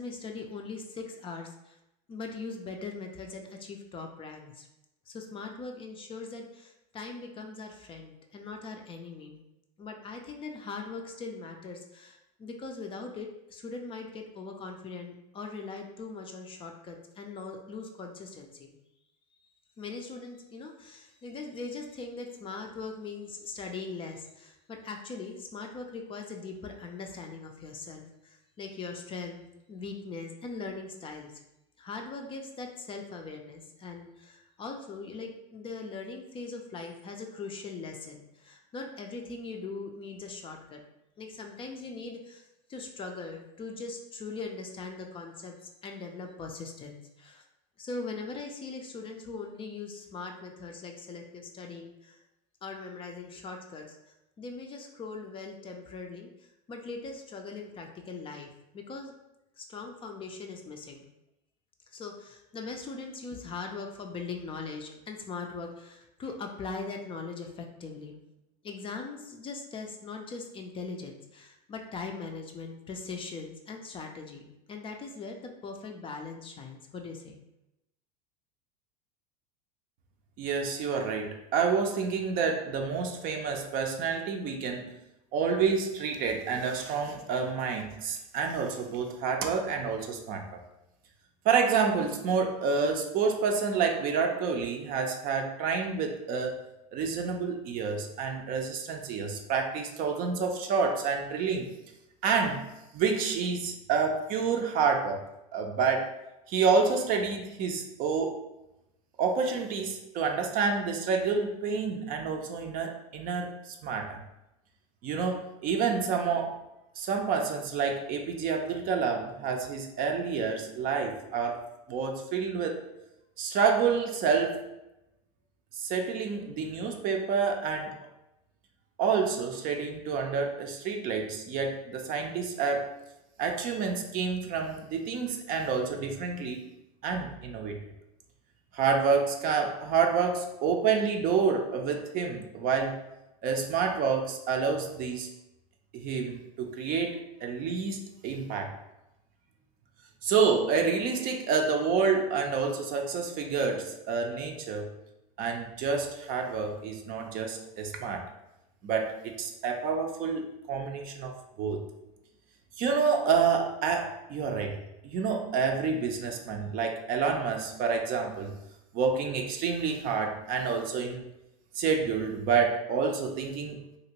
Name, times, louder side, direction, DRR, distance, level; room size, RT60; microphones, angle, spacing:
voice 1, 0.0-1.8 2.1-4.7 5.1-9.4 9.8-18.8 19.8-31.3 31.8-40.8 41.2-47.4 47.8-52.2 52.6-58.5 58.7-59.1 59.6-61.1 61.9-68.2 68.6-77.4, left 4 dB, 25° left, 3 dB, 0.4 m, -41 dB
voice 2, 80.4-84.9 85.3-90.6 91.4-101.7 102.2-106.1 106.5-108.4 109.2-114.2 115.0-116.6 117.0-121.6 121.9-122.8 123.4-124.7 125.7-128.0 129.0-132.9 133.4-136.6 137.0-137.8 138.7-143.0 143.4-145.3 145.9-148.7 150.2-154.9 155.4-158.3 158.8-161.9 162.8-168.5 168.9-171.2 171.7-173.8, right 5 dB, 45° right, 4 dB, 0.5 m, -28 dB
2.9 x 2.5 x 2.9 m, 0.90 s
hypercardioid pair, 95°, 20 cm